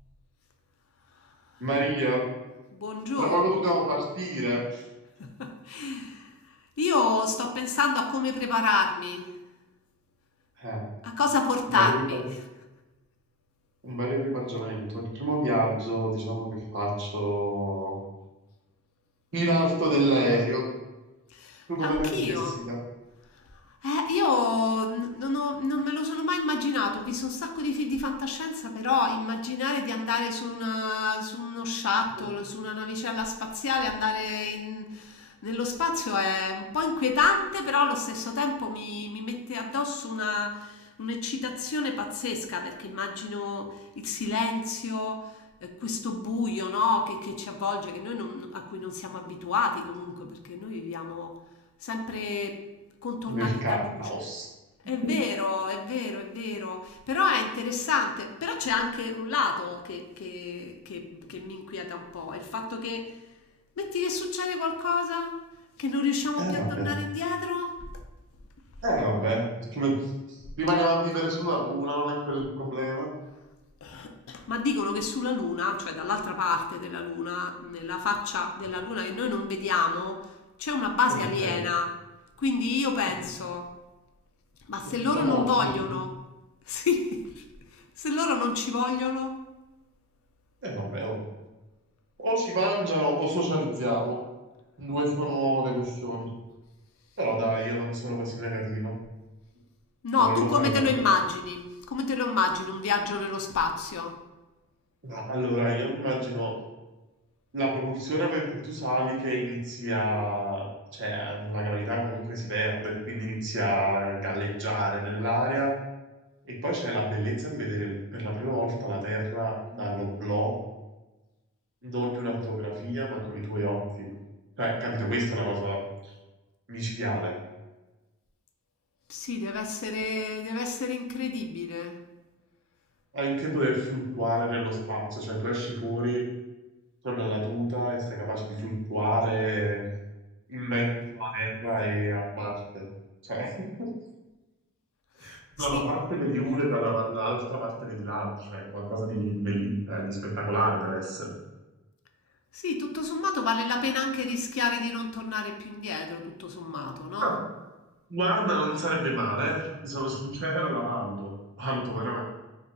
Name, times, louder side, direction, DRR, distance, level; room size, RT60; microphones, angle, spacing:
voice 1, 1.6-2.3 3.2-4.8 10.6-10.8 11.7-12.2 13.8-18.0 19.3-20.6 21.7-22.7 53.3-54.5 55.0-55.1 66.4-66.9 68.8-73.1 81.1-81.5 84.8-85.4 85.8-85.9 90.6-91.2 92.2-94.2 94.8-96.3 97.2-98.9 100.2-100.8 105.0-106.5 107.5-115.7 116.4-120.6 121.8-124.1 124.6-125.8 126.7-127.4 133.1-136.3 137.0-139.8 140.5-142.8 143.3-143.9 145.2-151.3 157.2-157.4 158.1-162.2, right 1 dB, 55° right, -2 dB, 0.8 m, -28 dB
voice 2, 2.7-3.4 5.2-6.3 6.8-9.3 11.0-12.2 21.4-22.6 23.8-45.2 45.6-51.3 51.8-52.6 53.0-54.0 54.9-63.1 63.8-65.3 65.8-67.7 73.8-80.2 80.6-81.9 82.4-83.7 84.7-86.1 86.7-87.4 88.0-89.3 100.0-104.1 129.1-131.9 145.2-145.4 145.7-145.9 152.5-157.3, left 4 dB, 70° left, 5 dB, 0.4 m, -29 dB
4.5 x 2.4 x 2.6 m, 1.1 s
head